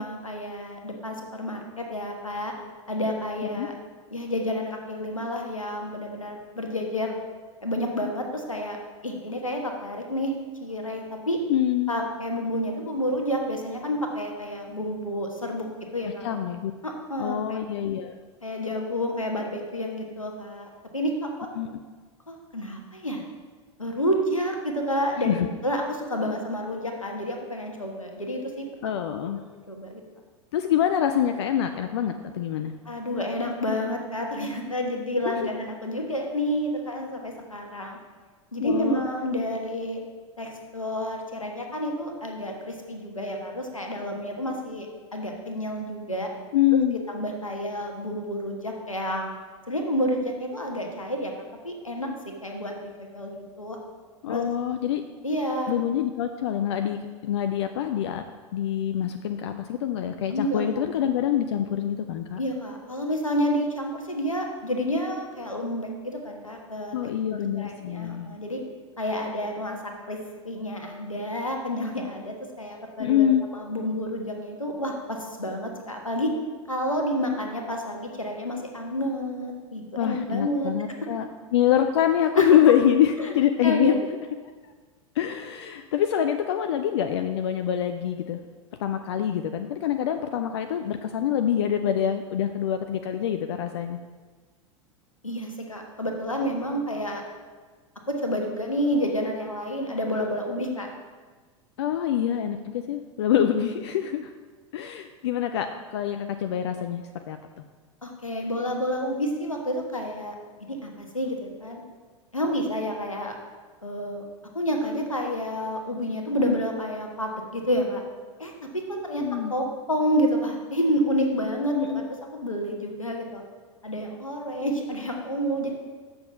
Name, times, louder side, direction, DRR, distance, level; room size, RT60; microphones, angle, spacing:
voice 1, 0.0-2.5 2.9-3.7 4.1-7.1 7.6-10.3 10.6-11.4 11.9-15.7 15.9-16.3 16.8-17.6 18.4-21.5 22.3-23.2 23.8-25.3 25.6-28.9 29.3-29.4 29.7-30.0 32.8-38.0 38.5-40.0 40.4-46.3 47.1-49.3 49.7-51.3 51.6-52.1 52.4-53.8 54.3-54.4 55.2-55.7 60.3-60.6 62.4-66.9 67.3-68.6 69.0-69.8 70.1-70.2 70.4-76.3 76.7-80.7 82.4-82.5 83.2-83.3 83.6-84.0 95.2-97.2 98.1-100.9 108.0-110.3 110.6-111.8 112.3-113.4 113.8-114.2 114.5-118.0 118.4-119.2 119.5-122.0 122.3-123.4 123.8-125.7, equal, 85° left, 2 dB, 1.3 m, -29 dB
voice 2, 11.5-11.9 16.2-16.7 17.2-18.2 21.6-21.8 25.3-25.5 28.8-29.4 30.5-32.7 38.6-39.0 46.5-47.0 54.2-55.0 55.7-58.2 58.5-62.4 66.9-68.4 73.0-73.5 80.0-84.1 85.2-88.4 88.8-94.0 101.8-104.3 104.7-107.4 119.2-119.5 121.7-122.0, left 10 dB, 55° left, 7 dB, 0.5 m, -25 dB
7.7 x 6.2 x 5.3 m, 1.4 s
figure-of-eight pair, 90°, 17 cm